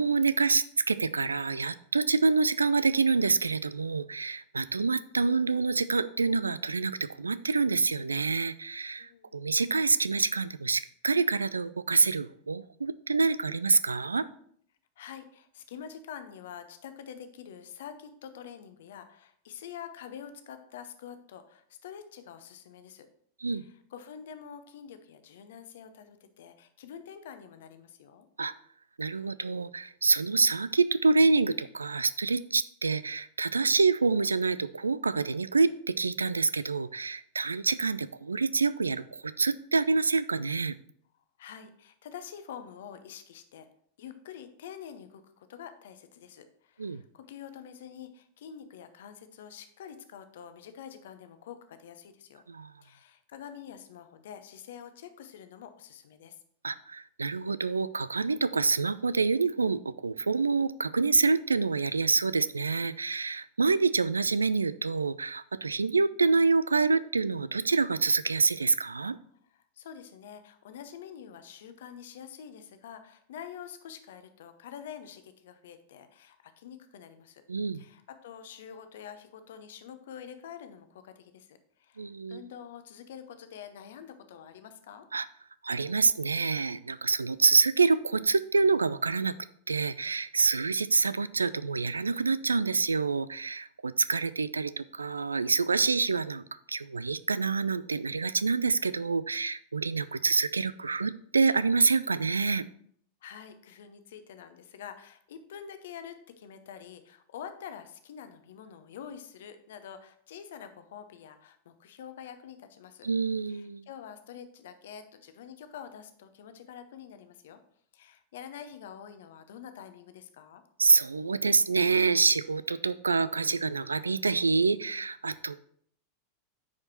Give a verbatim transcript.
を寝かしつけてからやっと自分の時間ができるんですけれども、まとまった運動の時間っていうのが取れなくて困ってるんですよね。こう短い隙間時間でもしっかり体を動かせる方法って何かありますか？はい。隙間時間には自宅でできるサーキットトレーニングや椅子や壁を使ったスクワット、ストレッチがおすすめです。うん。ごふんでも筋力や柔軟性を保てて気分転換にもなりますよ。あ、なるほど。そのサーキットトレーニングとかストレッチって正しいフォームじゃないと効果が出にくいって聞いたんですけど、短時間で効率よくやるコツってありませんかね？はい。正しいフォームを意識して、ゆっくり丁寧に動くことが大切です。うん。呼吸を止めずに筋肉や関節をしっかり使うと短い時間でも効果が出やすいですよ。あ鏡やスマホで姿勢をチェックするのもおすすめです。あ、なるほど。鏡とかスマホでユニフォームをこうフォームを確認するっていうのはやりやすそうですね。毎日同じメニューと、あと日によって内容を変えるっていうのはどちらが続けやすいですか？そうですね。同じメニューは習慣にしやすいですが、内容を少し変えると体への刺激が増えて飽きにくくなります。うん。あと、週ごとや日ごとに種目を入れ替えるのも効果的です。うん。運動を続けることで悩んだことはありますか？ありますね。なんかその続けるコツっていうのがわからなくって、数日サボっちゃうともうやらなくなっちゃうんですよ。こう疲れていたりとか、忙しい日はなんか今日はいいかななんてなりがちなんですけど、無理なく続ける工夫ってありませんかね？はい、工夫についてなんですが、いっぷんだけやるって決めたり、終わったら好きな飲み物を用意するなど、小さなご褒美や目標が役に立ちまうす。ーん。今日はストレッチだけと自分に許可を出すと気持ちが楽になりますよ。やらない日が多いのはどんなタイミングですか？そうですね。仕事とか家事が長引いた日、あと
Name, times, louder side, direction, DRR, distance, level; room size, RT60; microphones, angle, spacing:
voice 1, 0.0-14.3 23.4-23.6 28.4-28.5 29.0-40.8 46.8-47.0 52.5-52.7 56.6-69.2 77.5-77.8 82.0-82.4 85.1-85.3 85.6-89.4 89.7-96.4 96.7-102.7 113.0-113.9 120.8-125.6, right 4 dB, 75° right, 16 dB, 0.3 m, -27 dB
voice 2, 9.0-9.4 15.0-23.1 23.5-28.3 41.4-43.7 44.0-52.4 52.8-56.4 69.8-77.4 77.7-85.1 103.2-113.1 113.5-117.6 117.9-120.6, left 8 dB, 60° left, 10 dB, 0.8 m, -46 dB
9.5 x 4.9 x 4.4 m, 0.64 s
figure-of-eight pair, 90°, 0 cm